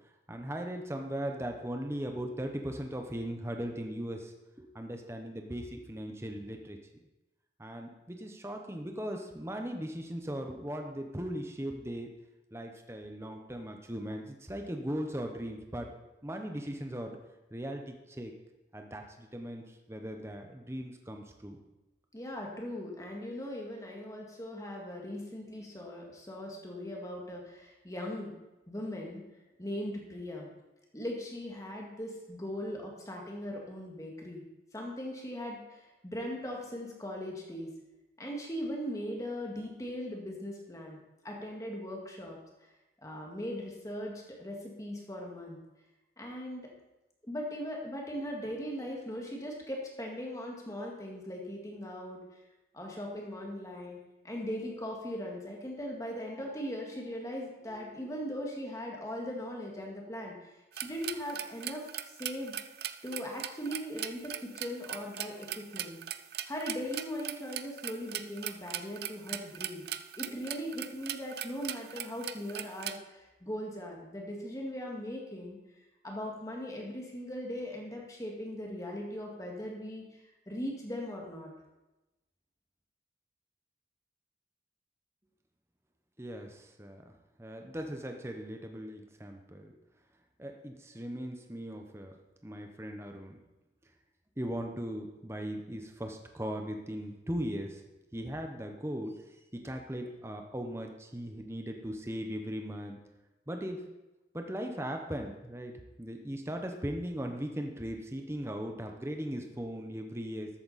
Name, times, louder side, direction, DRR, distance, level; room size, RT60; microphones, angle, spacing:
voice 1, 0.3-6.8 7.6-12.1 12.5-15.9 16.2-17.2 17.5-18.3 18.7-21.6 86.2-87.0 87.4-89.7 90.4-92.1 92.4-93.4 94.4-97.8 98.1-99.2 99.5-103.0 103.5-103.8 104.3-110.5, equal, 15° right, 3 dB, 1.0 m, -38 dB
voice 2, 22.1-28.3 28.7-29.2 29.6-30.5 30.9-34.4 34.7-37.7 38.2-41.0 41.2-42.4 43.0-45.6 46.2-46.7 47.2-52.2 52.7-54.0 54.2-62.5 63.0-66.0 66.5-69.8 70.2-75.6 76.0-80.0 80.5-81.5, equal, 20° left, -1 dB, 1.9 m, -39 dB
sound 1, 60.8-73.0, right 11 dB, 60° right, 0.5 m, -39 dB
13.5 x 8.5 x 4.2 m, 1.0 s
head